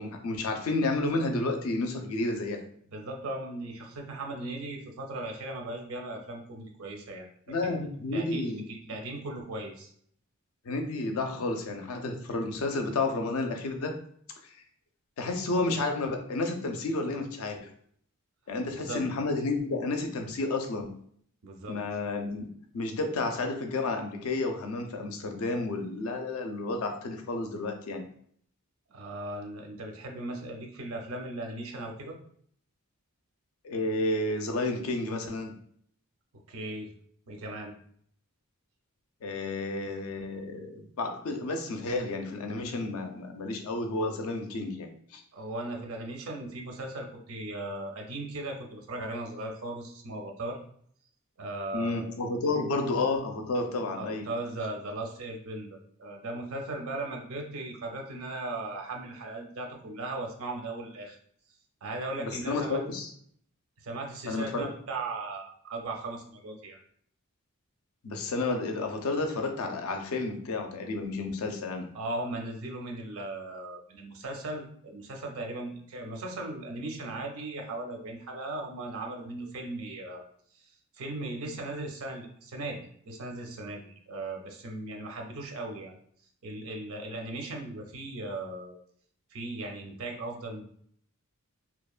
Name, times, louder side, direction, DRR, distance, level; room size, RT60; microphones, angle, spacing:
voice 1, 0.0-2.6 7.5-8.7 10.6-14.0 15.2-17.7 18.5-21.0 21.7-22.5 22.7-28.0 33.6-35.5 39.2-45.2 51.7-54.3 62.2-63.1 64.3-64.7 68.0-71.9, left 2 dB, 65° left, 5 dB, 0.4 m, -31 dB
voice 2, 2.9-7.3 7.6-9.9 18.7-19.0 21.4-21.8 28.9-32.2 36.5-36.9 37.3-37.7 45.3-50.6 51.4-52.6 54.0-61.2 61.8-62.8 63.8-66.8 71.9-80.2 80.5-85.9 86.4-88.8 89.3-90.6, right 2 dB, 65° right, 2 dB, 0.6 m, -38 dB
2.8 x 2.1 x 2.3 m, 0.62 s
head